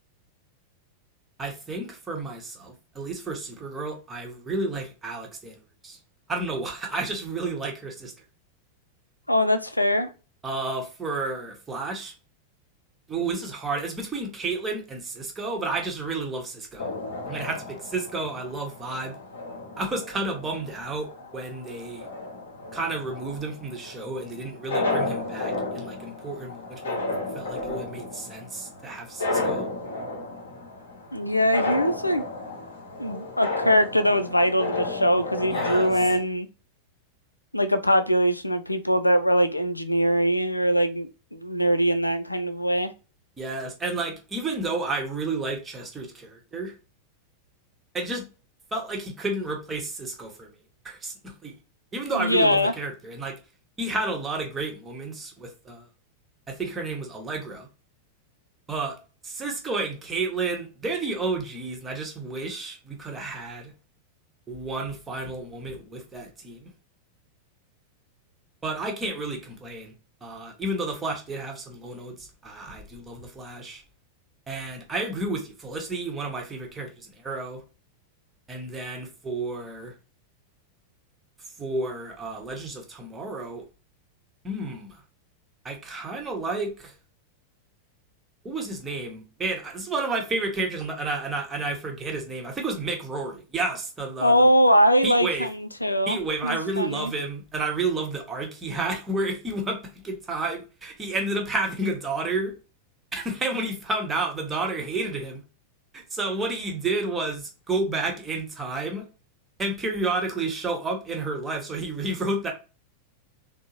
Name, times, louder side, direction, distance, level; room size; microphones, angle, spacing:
voice 1, 1.4-6.0 6.3-8.1 10.4-12.1 13.1-16.9 17.3-19.2 19.8-22.1 22.7-27.0 27.3-29.7 35.5-35.9 43.4-46.7 47.9-48.3 48.7-50.5 50.8-51.5 51.9-53.4 53.8-55.9 56.5-57.7 58.7-59.0 59.2-63.7 64.5-66.7 68.6-69.9 70.2-73.8 74.5-77.6 78.5-79.9 81.6-83.6 84.4-85.0 85.6-86.9 88.4-94.5 95.0-95.5 96.1-102.5 103.1-105.4 105.9-109.0 109.6-112.5, right 3 dB, 15° right, 0.9 m, -31 dB
voice 2, 9.3-10.1 31.1-32.2 33.0-36.5 37.5-42.9 52.1-52.7 94.2-96.2 96.4-97.1, equal, 85° left, 0.3 m, -22 dB
sound 1, 16.8-36.2, left 2 dB, 65° left, 0.8 m, -33 dB
3.5 x 2.0 x 2.8 m
figure-of-eight pair, 90°, 0 cm